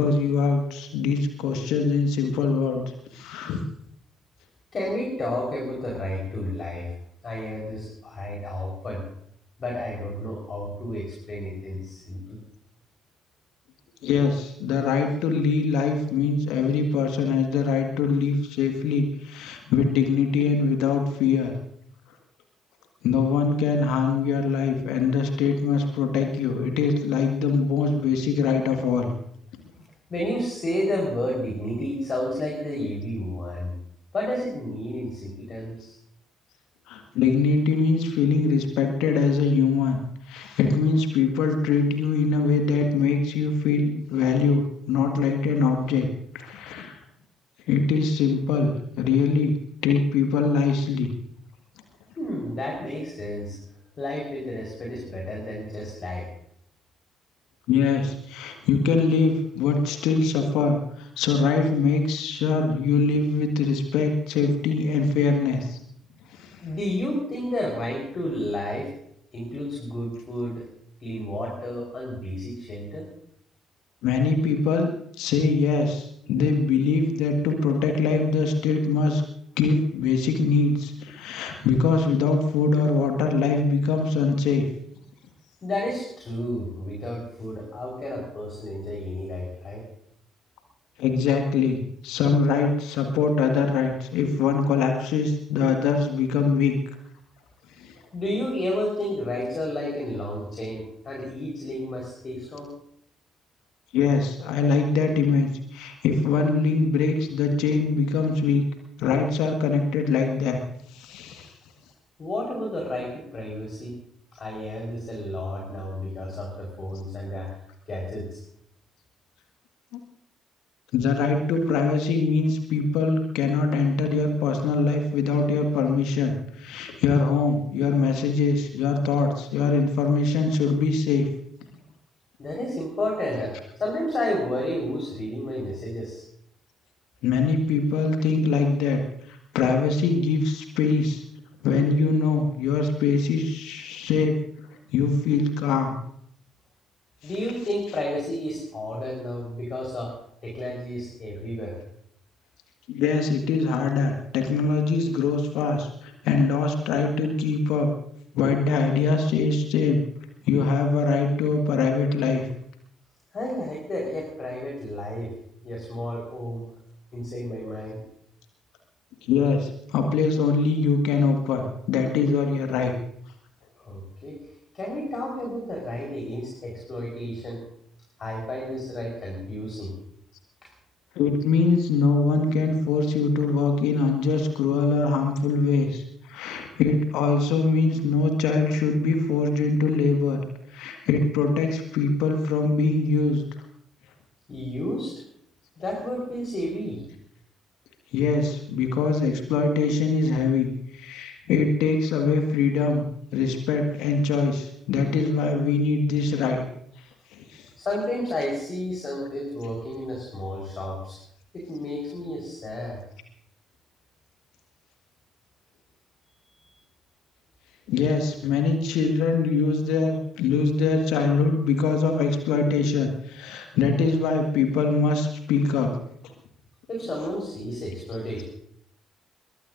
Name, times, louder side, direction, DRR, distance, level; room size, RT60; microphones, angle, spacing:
voice 1, 0.0-2.8 3.1-3.6 14.0-21.5 23.0-29.1 36.9-40.0 40.3-46.9 47.7-51.1 57.7-65.8 66.4-66.5 74.0-74.9 75.2-79.2 79.6-84.7 91.0-96.8 97.8-97.9 103.9-108.6 109.0-110.6 110.9-111.5 119.9-120.0 120.9-131.3 137.2-139.0 139.5-141.2 141.6-144.4 144.9-146.0 152.9-157.9 158.3-160.0 160.4-162.5 169.2-173.0 181.2-190.4 190.7-193.4 198.1-203.1 203.3-206.6 207.3-207.6 217.9-225.9, left 4 dB, 60° left, 5 dB, 1.8 m, -23 dB
voice 2, 4.7-6.9 7.2-9.0 9.6-12.4 30.1-33.7 34.1-35.9 52.2-53.6 54.0-56.3 66.6-68.9 69.3-70.6 71.0-73.1 85.6-89.9 98.1-102.7 112.2-113.9 114.4-117.5 117.9-118.4 132.4-136.2 147.2-150.1 150.4-151.8 163.3-165.3 165.6-166.7 167.1-168.0 173.8-174.4 174.7-177.6 178.2-179.9 194.5-195.1 195.8-197.0 207.8-211.2 211.5-213.0 226.9-228.4, left 1 dB, 40° left, -1 dB, 4.6 m, -31 dB
23.0 x 22.0 x 2.7 m, 0.70 s
figure-of-eight pair, 45°, 0 cm